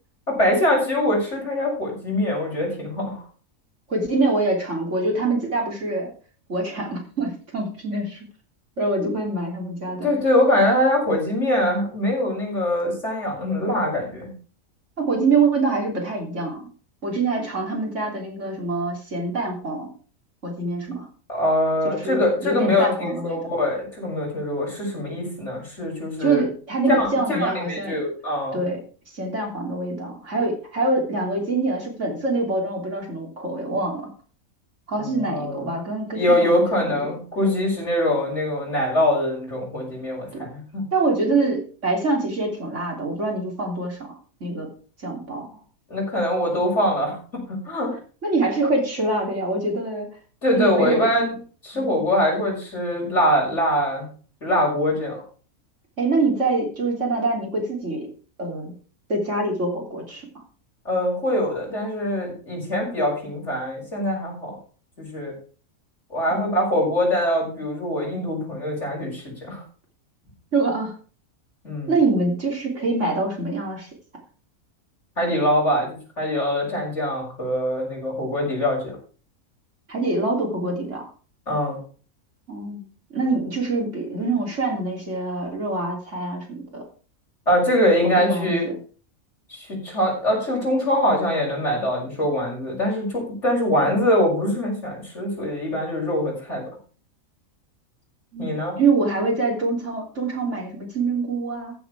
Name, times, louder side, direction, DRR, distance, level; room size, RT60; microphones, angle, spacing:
voice 1, 0.3-3.2 9.0-9.1 10.0-14.3 21.3-26.4 26.9-28.6 35.0-35.7 36.1-40.8 45.9-47.9 50.4-51.4 51.6-54.1 54.4-55.2 60.8-64.5 65.0-65.3 66.1-69.6 71.6-71.9 75.2-78.9 81.5-81.8 87.5-88.7 89.5-96.7 98.4-98.8, left 1 dB, 55° left, -3 dB, 6.0 m, -23 dB
voice 2, 3.9-6.1 6.5-8.2 8.8-10.1 15.0-16.7 17.0-19.9 20.4-21.1 21.9-23.4 26.2-28.0 28.5-28.8 29.1-34.1 34.9-37.1 40.3-40.5 40.9-44.1 44.4-44.7 45.0-45.5 48.2-50.1 50.5-51.1 51.7-52.1 56.0-58.1 58.4-58.7 59.1-60.3 66.3-66.7 70.5-70.9 71.9-73.9 79.9-81.0 82.5-82.9 83.1-86.8 88.0-88.8 93.7-93.9 98.3-101.7, right 3 dB, 55° right, 0 dB, 3.6 m, -25 dB
14.5 x 7.2 x 4.9 m, 0.40 s
omnidirectional pair, 1.4 m